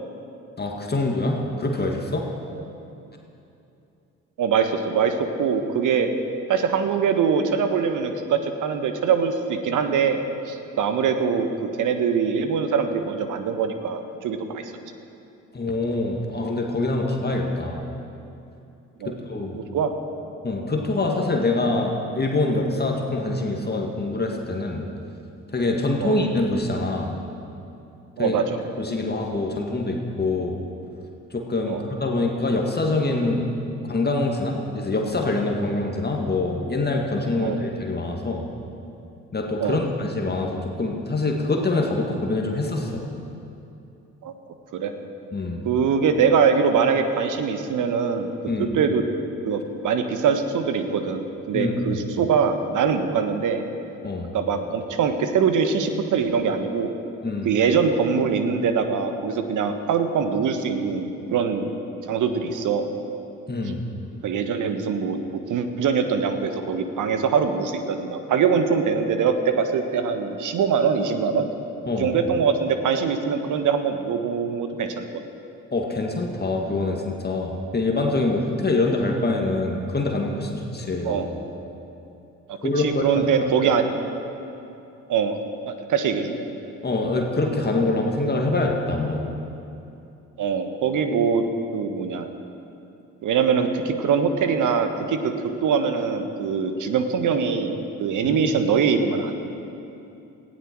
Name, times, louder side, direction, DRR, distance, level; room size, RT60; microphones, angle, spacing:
voice 1, 0.6-2.3 15.5-17.8 19.1-19.5 20.4-24.8 25.5-27.2 28.2-28.4 28.8-30.6 31.3-33.5 33.8-38.4 39.3-43.1 45.3-45.6 48.5-48.7 51.5-51.8 54.0-54.3 57.2-57.5 63.5-63.8 71.9-72.1 75.7-81.4 82.6-83.3 83.6-83.7 86.8-89.3 98.2-98.3, left 2 dB, 25° left, 1 dB, 2.2 m, -25 dB
voice 2, 4.4-6.1 6.5-14.7 19.0-19.1 19.5-19.9 26.0-26.2 28.2-28.6 31.7-31.8 37.4-37.6 39.6-39.8 44.2-44.3 44.7-44.9 45.6-48.3 48.7-49.0 49.4-53.6 54.3-56.9 57.4-61.7 62.1-62.9 64.2-71.5 72.0-75.1 81.0-81.3 82.5-83.9 85.1-85.4 85.7-86.4 90.4-91.4 91.7-92.3 93.2-95.3 95.6-99.3, right 6 dB, 50° right, 8 dB, 1.5 m, -23 dB
19.0 x 15.5 x 4.7 m, 2.8 s
figure-of-eight pair, 45°, 38 cm